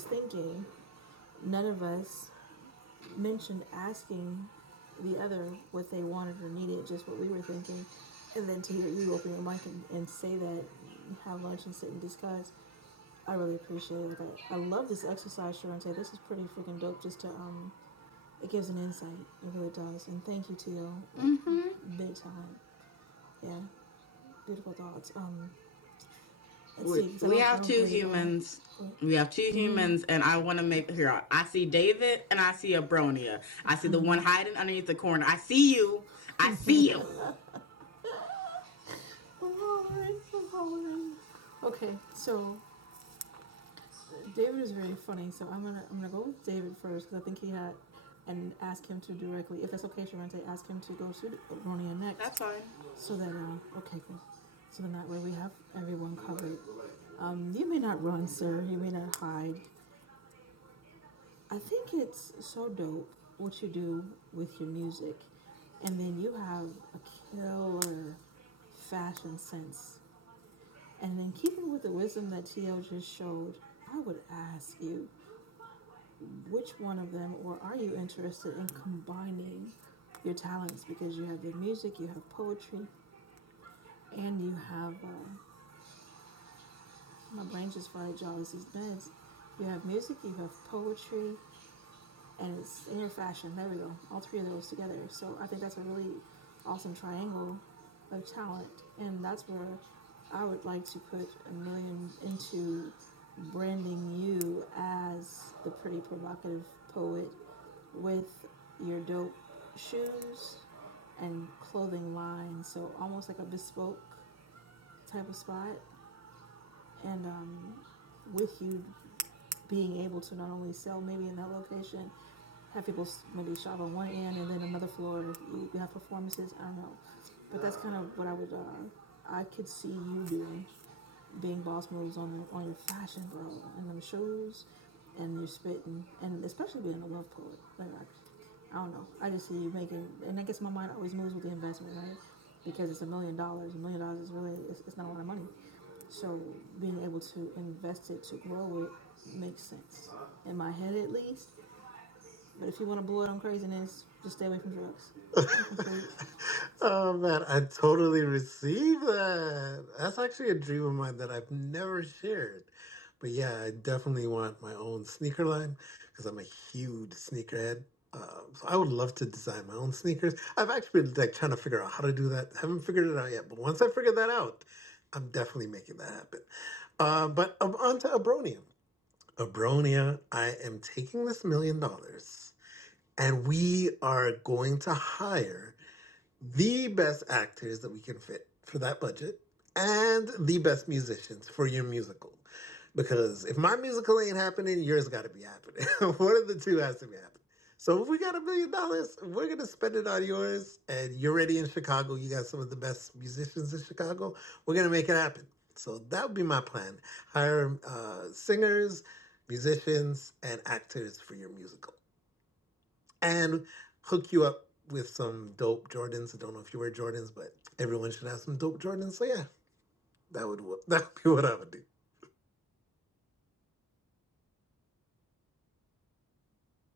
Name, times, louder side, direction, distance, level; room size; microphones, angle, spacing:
voice 1, 0.0-28.3 28.6-29.1 29.5-30.0 30.7-30.9 33.5-34.2 36.3-156.5, right 3 dB, 45° right, 0.6 m, -39 dB
voice 2, 21.2-21.8 26.8-28.6 29.0-37.0 52.2-52.7, left 4 dB, 40° left, 0.8 m, -28 dB
voice 3, 155.3-167.8 168.1-178.6 179.4-182.9 183.2-186.2 186.4-188.4 188.7-189.3 189.8-197.3 197.8-205.4 205.8-211.9 213.2-214.5 214.9-217.5 217.8-219.5 220.3-221.8, equal, 10° right, 0.5 m, -31 dB
8.3 x 6.1 x 2.6 m
cardioid pair, 50°, 38 cm